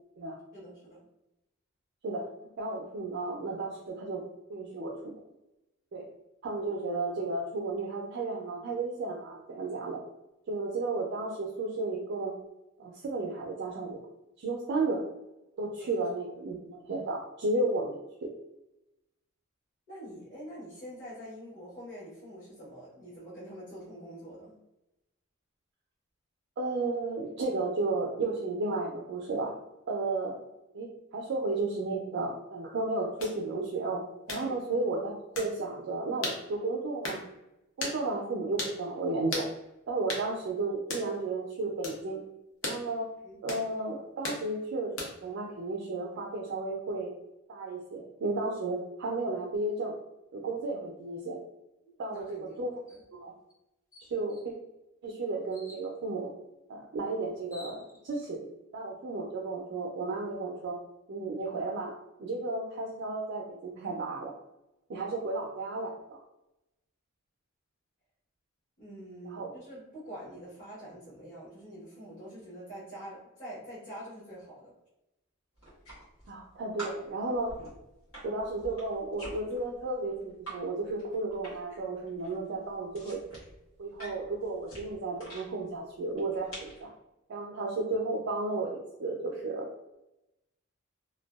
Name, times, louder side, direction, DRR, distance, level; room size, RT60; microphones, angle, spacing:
voice 1, 0.5-1.0 15.8-15.9 19.9-24.6 34.3-34.6 43.2-43.4 51.8-52.6 52.9-53.0 68.8-74.7, equal, 40° left, -12 dB, 1.2 m, -45 dB
voice 2, 2.6-4.2 4.5-5.1 5.9-6.1 6.4-10.0 10.5-12.3 12.8-14.0 14.4-15.0 15.6-18.3 26.6-29.5 29.9-30.4 30.7-37.2 37.8-39.5 39.9-42.2 42.6-43.1 43.4-45.0 45.2-47.1 47.5-49.9 50.3-51.4 52.0-52.8 53.1-53.3 54.0-54.5 55.0-56.3 56.7-58.4 58.7-60.8 61.1-64.3 64.9-66.2 69.2-69.5 76.3-77.5 78.2-83.2 83.8-86.9 87.3-89.7, right 3 dB, 55° right, -1 dB, 0.3 m, -33 dB
sound 1, 33.2-33.4 34.3-34.5 35.3-35.5 36.2-36.4 37.0-37.2 37.8-38.0 38.6-38.8 39.3-39.5 40.1-40.3 40.9-41.1 41.8-42.0 42.6-42.8 43.5-43.7 44.2-44.4 45.0-45.3, left 2 dB, 70° left, 0.6 m, -35 dB
sound 2, 52.9-53.1 53.5-53.6 53.9-54.5 55.5-55.9 57.0-57.1 57.3-58.2, left 1 dB, 15° left, 0.4 m, -52 dB
sound 3, 75.6-76.5 76.8-80.6 80.9-81.8 82.1-85.5 86.1-86.8, right 1 dB, 85° left, 1.2 m, -46 dB
2.6 x 2.2 x 2.2 m, 0.92 s
head